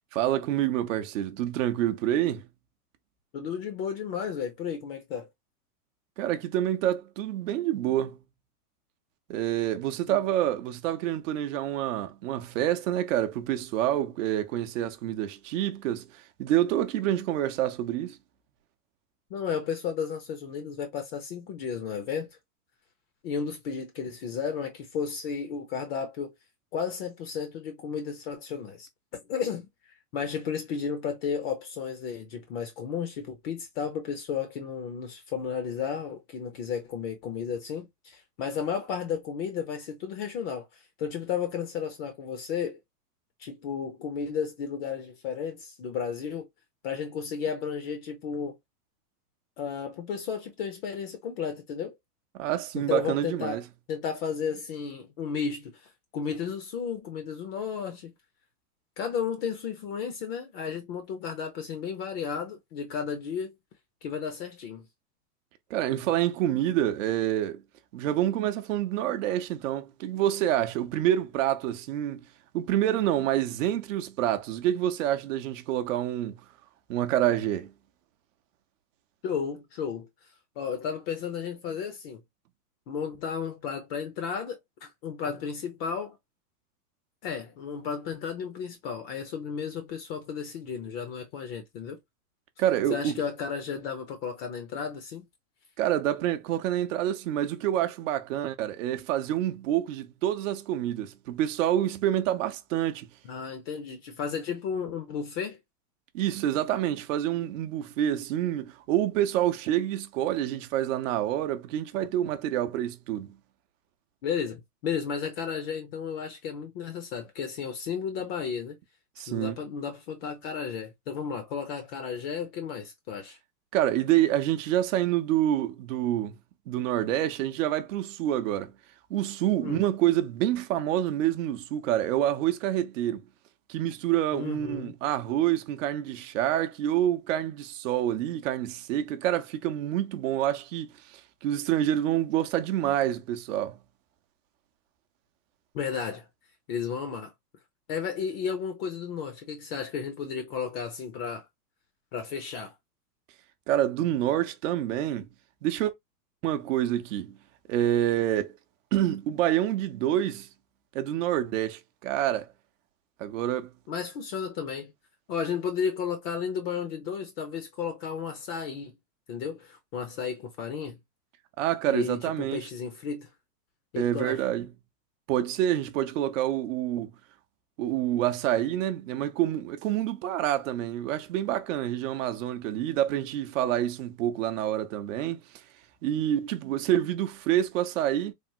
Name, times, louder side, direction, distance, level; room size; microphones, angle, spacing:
voice 1, 0.1-2.4 6.2-8.2 9.3-18.2 52.3-53.6 65.7-67.6 67.9-72.2 72.5-76.4 76.9-77.7 92.6-93.2 95.8-103.1 106.1-113.3 119.2-119.6 123.7-126.3 126.7-128.7 129.1-133.2 133.7-143.8 153.7-155.3 155.6-155.9 156.4-157.3 157.7-158.5 158.9-160.5 160.9-162.5 163.2-163.7 171.6-172.7 174.0-174.7 175.3-177.1 177.8-185.4 186.0-188.3, right 12 dB, 55° right, 0.6 m, -27 dB
voice 2, 3.3-5.3 10.1-10.2 19.3-22.4 23.2-26.3 26.7-28.9 29.3-29.7 30.1-42.8 43.4-46.5 46.8-48.6 49.6-51.9 52.7-53.6 53.9-58.1 59.0-63.5 64.0-64.9 79.2-80.1 80.6-82.2 82.9-86.2 87.2-92.0 92.9-95.3 103.2-105.6 114.2-118.8 119.3-123.4 129.6-129.8 134.3-134.9 145.7-146.3 146.7-147.3 147.9-151.5 152.1-152.7 163.9-164.9 165.3-168.9 169.3-171.0 171.9-173.3 173.9-174.4, left 6 dB, 40° left, 0.7 m, -33 dB
3.4 x 2.0 x 2.6 m
hypercardioid pair, 140°, 46 cm